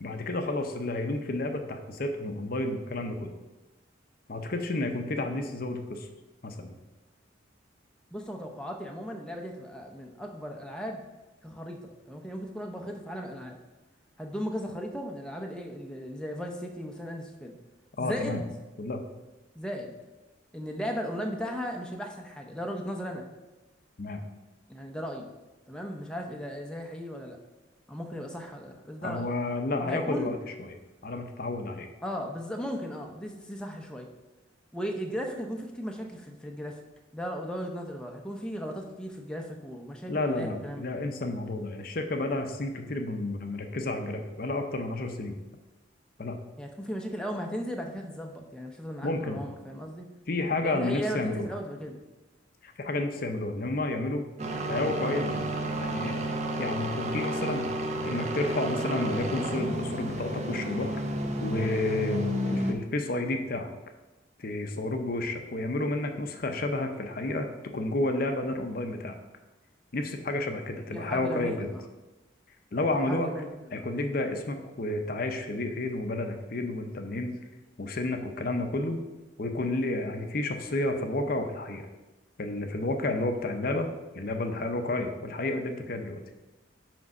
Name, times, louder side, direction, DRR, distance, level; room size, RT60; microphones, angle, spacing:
voice 1, 0.0-3.4 4.3-6.1 6.4-6.8 18.0-18.4 18.8-19.0 24.0-24.2 29.0-30.7 31.0-31.9 40.1-45.3 46.2-46.4 49.0-49.5 50.3-51.5 52.6-54.2 54.7-55.5 55.8-56.2 56.6-57.7 58.0-61.0 61.4-63.7 64.4-67.5 67.7-69.1 69.9-71.7 72.7-73.3 73.7-77.4 77.8-79.0 79.4-81.9 82.4-83.9 84.1-86.2, left 2 dB, 45° left, 5 dB, 0.7 m, -31 dB
voice 2, 8.1-11.0 11.4-13.6 14.2-17.6 18.0-18.5 19.5-20.0 20.5-23.3 24.7-25.3 25.7-27.4 27.9-29.3 29.8-30.3 32.0-34.1 34.7-36.8 37.1-40.9 46.6-50.1 50.6-52.0 70.9-71.8 72.9-73.9, equal, 5° left, 1 dB, 0.6 m, -36 dB
sound 1, 54.4-62.7, right 1 dB, 35° right, 0.7 m, -31 dB
6.0 x 5.3 x 5.3 m, 1.1 s
head